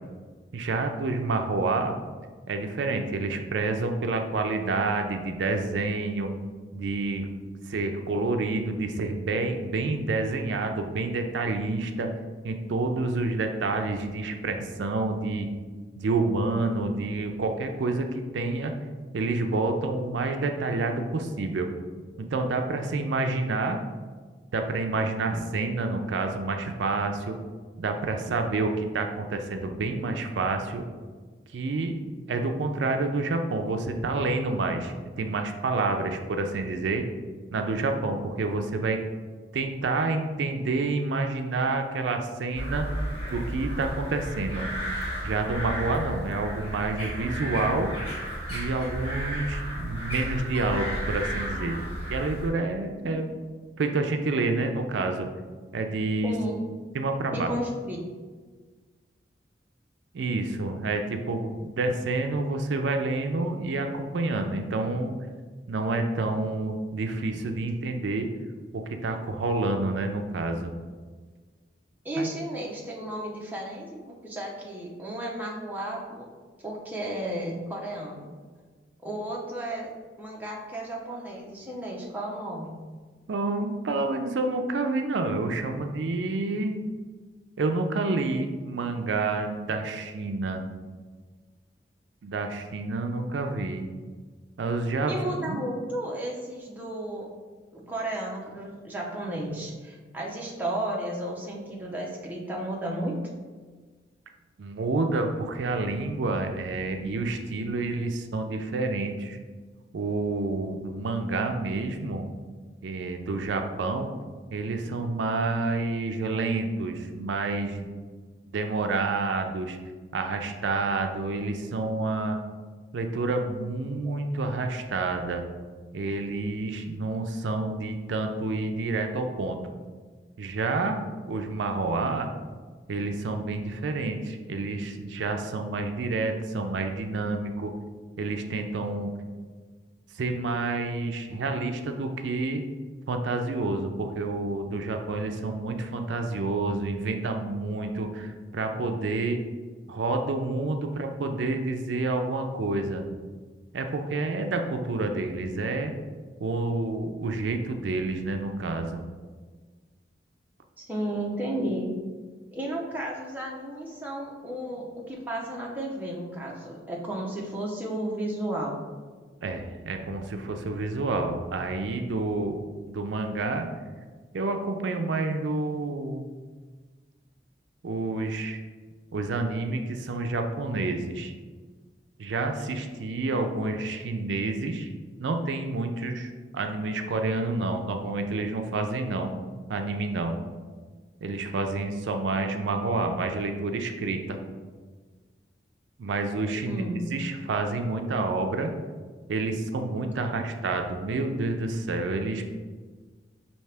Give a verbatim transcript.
Já dos Marroá é diferente, eles prezam pela qualidade de desenho, de ser colorido, de ser bem, bem desenhado, bem detalhista em todos os detalhes de expressão, de, de humano, de qualquer coisa que tenha, eles botam o mais detalhado possível. Então dá para se imaginar, dá para imaginar a cena, no caso, mais fácil, dá para saber o que está acontecendo bem mais fácil, que é do contrário do Japão. Você está lendo mais, tem mais palavras, por assim dizer, na do Japão, porque você vai tentar entender e imaginar aquela cena do que está acontecendo. Já no manhwa não, é algo mais visual e alguns menos diálogo, por assim dizer. E a leitura é, é feito a gente ler, né? No caso, é de Uhum. cima para E baixo. construir. Isso, é tipo, descendo, você vai lendo e acompanhando. Então, não é tão difícil de entender o que está rolando, né? No caso. E o Mas, chinês tem um nome diferente, porque já que um é manhwa porque é coreano, o outro é mangá porque é japonês e chinês. Qual é o nome? bom, pelo menos eu nunca vi, não. Eu chamo de. Eu nunca li mangá da China. Da China eu nunca vi. Eu já E muda vi. muito esses do coreano pro japonês. As histórias ou o sentido da escrita muda muito? Muda porque a língua é, e o estilo eles são diferentes. O, o mangá mesmo é, do Japão, eles são mais lentos, mais demorados, arrastados. Eles são uma leitura muito arrastada. Eles não são de tanto ir direto ao ponto. Já os Marroá, eles são bem diferentes. Eles já são mais diretos, são mais dinâmicos. Eles tentam ser mais realista do que fantasioso, porque o do Japão eles são muito fantasiosos, inventam muito para poder roda o mundo para poder dizer alguma coisa. É porque é da cultura deles, é o, o jeito deles, né, no caso. Sim, entendi. E no caso, os animes são o, o que passa na T V, no caso. É como se fosse o visual. É, é como se fosse o visual. Aí do, do mangá, eu acompanho mais do, os, os animes que são japoneses. Já assisti alguns chineses, não tem muitos animes coreanos não. Normalmente eles não fazem não, anime não. Eles fazem só mais manhwa, mais leitura escrita. Mas os Hum. chineses fazem muita obra, eles são muito arrastados. Meu Deus do céu, eles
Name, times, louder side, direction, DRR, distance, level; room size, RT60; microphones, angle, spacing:
voice 1, 0.5-1.9 2.5-6.3 6.7-7.3 7.7-12.1 12.4-15.5 16.0-18.7 19.1-21.7 22.2-23.8 24.5-27.4 27.8-30.8 31.5-32.0 32.3-37.1 37.5-39.0 39.5-42.9 43.3-44.6 45.2-47.9 48.5-51.8 52.1-53.3 53.8-55.3 55.7-56.3 56.9-57.5 60.1-65.2 65.7-68.3 68.7-70.7 72.2-72.3 83.3-86.8 87.6-90.7 92.2-93.9 94.6-95.6 104.6-109.4 109.9-112.2 112.8-114.1 114.5-117.9 118.5-119.8 120.1-122.4 122.9-125.4 125.9-129.6 130.4-131.0 131.3-132.3 132.9-137.7 138.2-139.1 140.1-142.6 143.1-149.4 149.9-153.0 153.7-155.9 156.4-159.0 169.4-173.7 174.3-176.2 177.8-178.6 179.1-181.3 182.2-184.9 185.2-189.3 189.7-190.3 191.2-194.4 196.0-196.8 197.1-198.7 199.3-202.4, right 3 dB, 90° right, 5 dB, 0.4 m, -28 dB
sound 1, 42.5-52.5, right 1 dB, 30° left, 1.3 m, -33 dB
voice 2, 56.2-56.6 57.0-58.1 72.0-76.3 76.6-78.3 79.0-82.8 95.1-97.3 97.7-103.2 160.8-161.9 162.5-168.8 196.7-197.1, right 1 dB, 10° right, -3 dB, 0.7 m, -33 dB
5.5 x 2.8 x 3.3 m, 1.4 s
head